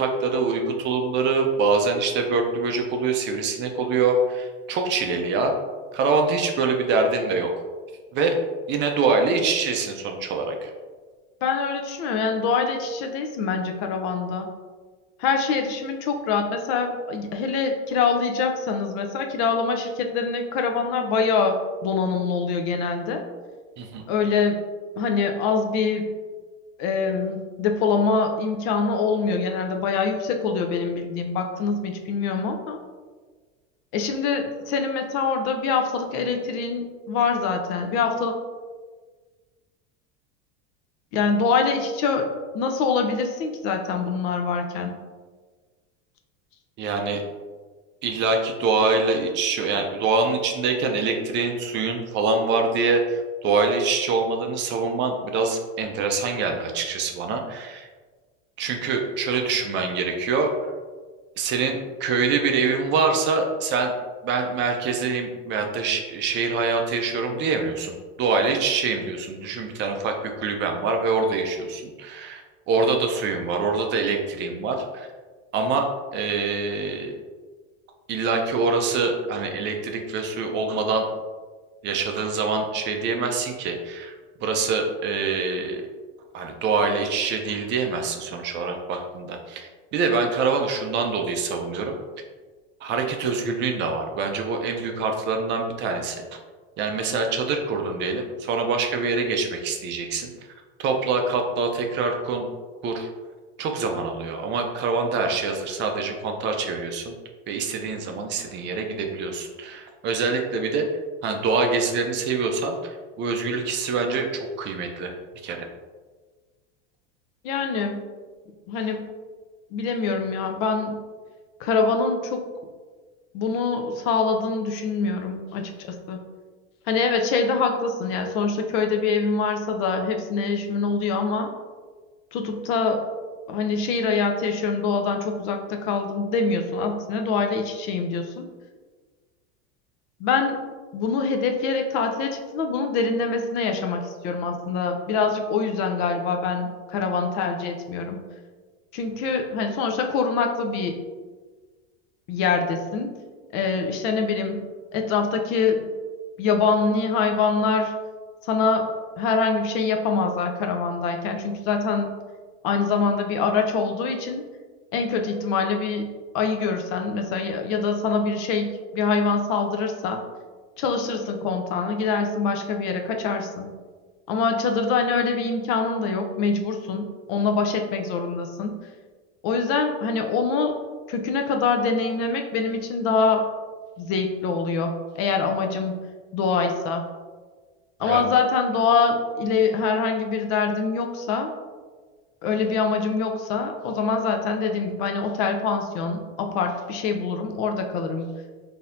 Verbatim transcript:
yatakları, uyku tulumları, bazen işte börtlü böcek oluyor, sivrisinek oluyor. Çok çileli ya. Karavanda hiç böyle bir derdin de yok. Ve yine doğayla iç içesin sonuç olarak. Ben öyle düşünmüyorum. Yani doğayla iç içe değilsin bence karavanda. Her şeye erişimin çok rahat. Mesela hele kiralayacaksanız mesela kiralama şirketlerindeki karavanlar bayağı donanımlı oluyor genelde. Hı hı. Öyle hani az bir e, depolama imkanı olmuyor genelde. Bayağı yüksek oluyor benim bildiğim. Baktınız mı hiç bilmiyorum ama. E şimdi senin mesela orada bir haftalık elektriğin var zaten. Bir haftalık yani doğayla iç içe nasıl olabilirsin ki zaten bunlar varken? Yani illaki doğayla iç içe, yani doğanın içindeyken elektriğin, suyun falan var diye doğayla iç içe olmadığını savunman biraz enteresan geldi açıkçası bana. Çünkü şöyle düşünmen gerekiyor. Senin köyde bir evin varsa sen ben merkezdeyim veyahut da şi- şehir hayatı yaşıyorum diyemiyorsun. Doğayla iç içeyim diyorsun. Düşün, bir tane ufak bir kulüben var ve orada yaşıyorsun. Orada da suyun var, orada da elektriğin var. Ama eee illaki orası hani elektrik ve su olmadan yaşadığın zaman şey diyemezsin ki burası eee, hani doğayla iç içe değil diyemezsin sonuç olarak baktığında. Bir de ben karavanı şundan dolayı savunuyorum. Hareket özgürlüğün de var. Bence bu en büyük artılarından bir tanesi. Yani mesela çadır kurdun diyelim. Sonra başka bir yere geçmek isteyeceksin. Topla, katla, tekrar kur, kur. Çok zaman alıyor. Ama karavanda her şey hazır. Sadece kontağı çeviriyorsun. Ve istediğin zaman istediğin yere gidebiliyorsun. Özellikle bir de hani doğa gezilerini seviyorsan bu özgürlük hissi bence çok kıymetli bir kere. Yani hani bilemiyorum ya. Ben karavanın çok bunu sağladığını düşünmüyorum açıkçası. Hani evet şeyde haklısın yani sonuçta köyde bir evin varsa da hepsine erişimin oluyor ama tutup da hani şehir hayatı yaşıyorum doğadan çok uzakta kaldım demiyorsun. Aksine doğayla iç içeyim diyorsun. Ben bunu hedefleyerek tatile çıktığımda bunun derinlemesine yaşamak istiyorum aslında. Birazcık o yüzden galiba ben karavanı tercih etmiyorum. Çünkü hani sonuçta korunaklı bir yerdesin. Ee, işte ne bileyim etraftaki yabani hayvanlar sana herhangi bir şey yapamazlar karavandayken. Çünkü zaten aynı zamanda bir araç olduğu için en kötü ihtimalle bir ayı görürsen mesela ya, ya da sana bir şey bir hayvan saldırırsa çalıştırırsın kontağını gidersin başka bir yere kaçarsın. Ama çadırda hani öyle bir imkanın da yok. Mecbursun. Onunla baş etmek zorundasın. O yüzden hani onu köküne kadar deneyimlemek benim için daha zevkli oluyor. Eğer amacım doğaysa. Ama Yani zaten doğa ile herhangi bir derdim yoksa, öyle bir amacım yoksa o zaman zaten dediğim gibi hani otel, pansiyon, apart bir şey bulurum, orada kalırım.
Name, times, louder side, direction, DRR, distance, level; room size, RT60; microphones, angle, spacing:
voice 1, 0.0-5.5 5.9-7.5 8.1-8.4 8.7-10.7 23.8-24.0 46.8-47.2 48.0-57.9 58.6-60.5 61.4-63.9 64.2-75.1 75.5-77.2 78.1-81.0 81.8-84.1 84.4-85.8 86.3-91.9 92.8-96.3 96.8-100.3 100.8-102.5 102.8-103.1 103.6-107.1 107.5-110.9 111.2-115.1 115.4-115.7 188.0-188.2, right 4 dB, 35° right, 4 dB, 0.4 m, -25 dB
voice 2, 11.4-14.5 15.2-23.2 24.1-24.6 25.0-26.1 26.8-32.8 33.9-38.3 41.1-45.0 117.4-118.0 118.7-119.1 119.7-121.0 121.6-122.5 123.3-126.2 126.9-131.5 132.3-133.0 133.5-138.4 140.2-140.6 140.9-148.2 148.9-150.9 152.3-153.1 153.5-154.6 154.9-155.8 156.4-157.9 158.5-162.1 162.6-164.5 164.9-166.1 166.3-170.2 170.8-173.7 174.3-178.8 179.4-180.8 181.1-183.5 184.0-186.0 186.3-187.0 188.0-191.5 192.4-198.3, left 5 dB, 55° left, 5 dB, 0.6 m, -24 dB
3.9 x 2.8 x 2.5 m, 1.4 s
supercardioid pair, 120°, 31 cm